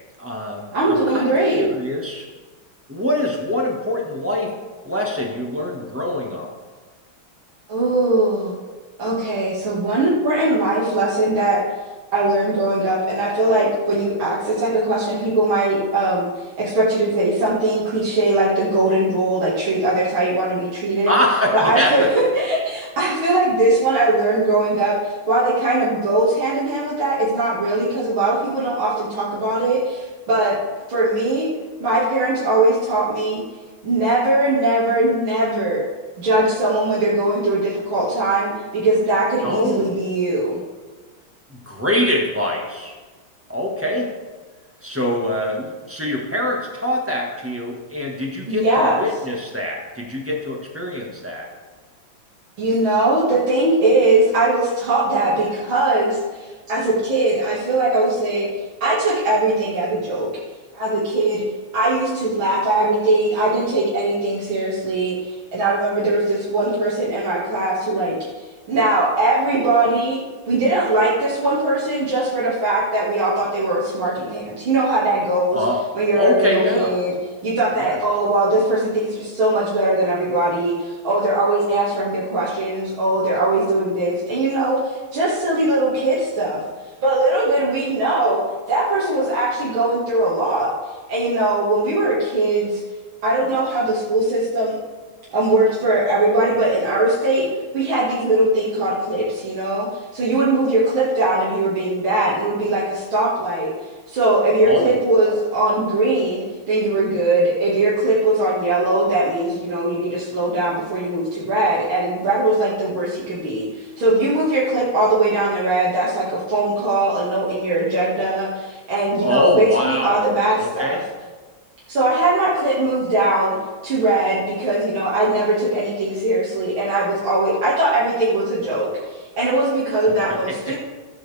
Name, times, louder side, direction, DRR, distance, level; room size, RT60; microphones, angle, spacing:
voice 1, 0.2-2.2 2.9-4.5 4.8-6.5 21.1-22.1 39.4-39.9 41.5-42.9 43.5-44.1 44.8-51.5 75.5-75.8 76.1-76.9 77.8-78.0 104.6-105.0 105.2-105.4 119.2-120.2 120.6-121.0 130.0-130.4 130.7-130.8, left 1 dB, 5° right, -1 dB, 1.6 m, -23 dB
voice 2, 0.7-1.7 7.7-8.5 9.0-11.6 12.1-16.3 16.6-21.2 21.5-30.6 30.9-31.5 31.8-33.4 33.8-35.8 36.2-40.6 48.5-49.0 52.6-58.5 58.8-60.3 60.7-61.4 61.7-68.1 68.7-70.2 70.5-75.6 75.9-77.1 77.4-86.6 87.0-90.7 91.1-92.8 93.2-94.8 95.3-99.9 100.1-103.7 104.1-121.0 121.9-123.6 123.8-130.7, right 2 dB, 80° right, -9 dB, 3.0 m, -20 dB
15.5 x 7.7 x 3.5 m, 1.3 s
omnidirectional pair, 2.2 m